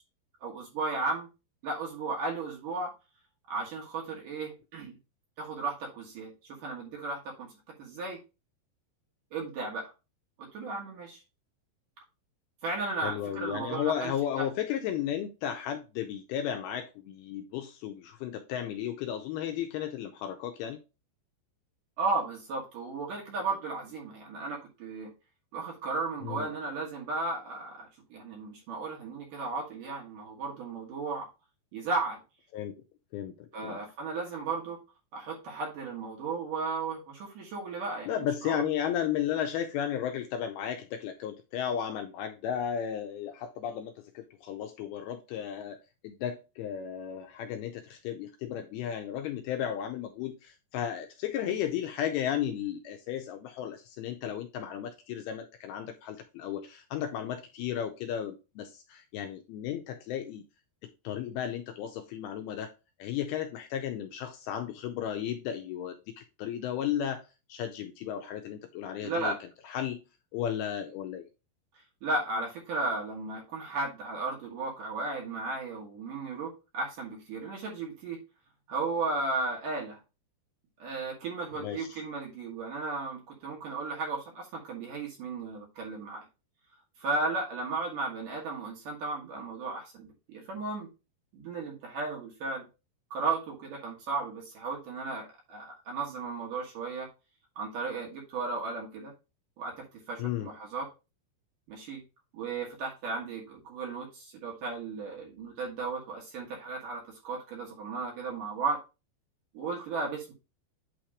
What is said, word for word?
او اسبوع يا عم، لا اسبوع، قال لي اسبوع عشان خاطر ايه تاخد راحتك وزيادة، شوف انا مديك راحتك ومساحتك ازاي، ابدع بقى. قلت له يا عم ماشي. فعلا انا على حلو فكرة أوي، يعني الموضوع هو ده هو ماشي هو معايا. فكرة إن أنت حد بيتابع معاك وبيبُص وبيشوف أنت بتعمل إيه وكده، أظن هي دي كانت اللي محرّكاك يعني؟ اه بالظبط، وغير كده برضو العزيمة، يعني انا كنت واخد قرار من جوايا إمم. ان انا لازم بقى اشوف، يعني مش معقول اتنيني كده عاطل، يعني ما هو برضو الموضوع يزعل. فهمتك، فهمتك، ف فهمتك. فأنا لازم برضه أحُط حد للموضوع و واشوف لي شغل بقى، لأ، يعني مش بس معقول. يعني أنا من اللي أنا شايفه يعني الراجل تابع معاك، ادّاك الaccount بتاعه وعمل معاك ده، آه، حتى بعد ما أنت ذاكرت وخلّصت وجرّبت آه، ادّاك آه، حاجة إن أنت تختب يختبرك بيها، يعني الراجل متابع وعامل مجهود، فتفتكر هي دي الحاجة يعني الأساس أو المحور الأساسي إن أنت لو أنت معلومات كتير زي ما أنت كان عندك في حالتك في الأول، عندك معلومات كتيرة وكده، بس يعني إن أنت تلاقي الطريق بقى اللي أنت توظّف فيه المعلومة ده، هي كانت محتاجة إن شخص عنده خبرة يبدأ يودّيك الطريق ده والّا ChatGPT بقى والحاجات اللي أنت بتقول عليها دي هي لا، كانت الحل والّا والّا إيه؟ لأ، على فكرة لمّا يكون حد على أرض الواقع وقاعد معايا ومنّي له أحسن بكتير، لإن ChatGPT هو آلة، آآ كلمة تودّيه ماشي، وكلمة تجيبه، يعني أنا كنت ممكن أقول له حاجة وساعات أصلًا كان بيهيّس منّي وأنا باتكلّم معاه. فلأ، لمّا أقعد مع بني آدم وإنسان طبعًا بيبقى الموضوع أحسن بكتير. فالمهم ادّوني الامتحان وبالفعل قرأته وكده، كان صعب بس حاولت إن أنا أ أنظّم الموضوع شوية عن طريق جِبت ورقة وقلم كده وقعدت أكتب فيها شوية إمم، ملاحظات ماشي، وفتحت عندي ج Google Notes اللي هو بتاع ال النوتات دوّة، وقسّمت الحاجات على تاسكات كده صغنّنة كده مع بعض، وقُلت بقى باسمي.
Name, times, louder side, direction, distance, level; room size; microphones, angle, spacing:
voice 1, 0.4-1.3 1.6-2.9 3.5-5.0 5.4-8.2 9.3-9.9 10.4-11.2 12.6-14.5 22.0-25.1 25.5-31.3 31.7-32.2 33.5-34.8 35.1-38.7 69.0-69.4 72.0-78.2 78.7-80.0 80.8-86.2 87.0-90.9 91.3-92.6 93.1-97.1 97.6-99.1 99.6-100.9 101.7-102.0 102.3-108.8 109.5-110.3, right 3 dB, 60° right, 2.7 m, -35 dB
voice 2, 13.0-20.8 26.2-26.5 32.5-32.8 33.1-33.8 38.1-45.8 46.0-60.4 60.8-62.7 63.0-67.2 67.5-69.4 69.6-70.0 70.3-71.3 81.6-82.0 100.2-100.5, left 10 dB, 80° left, 2.3 m, -34 dB
8.7 x 3.0 x 4.8 m
omnidirectional pair, 4.9 m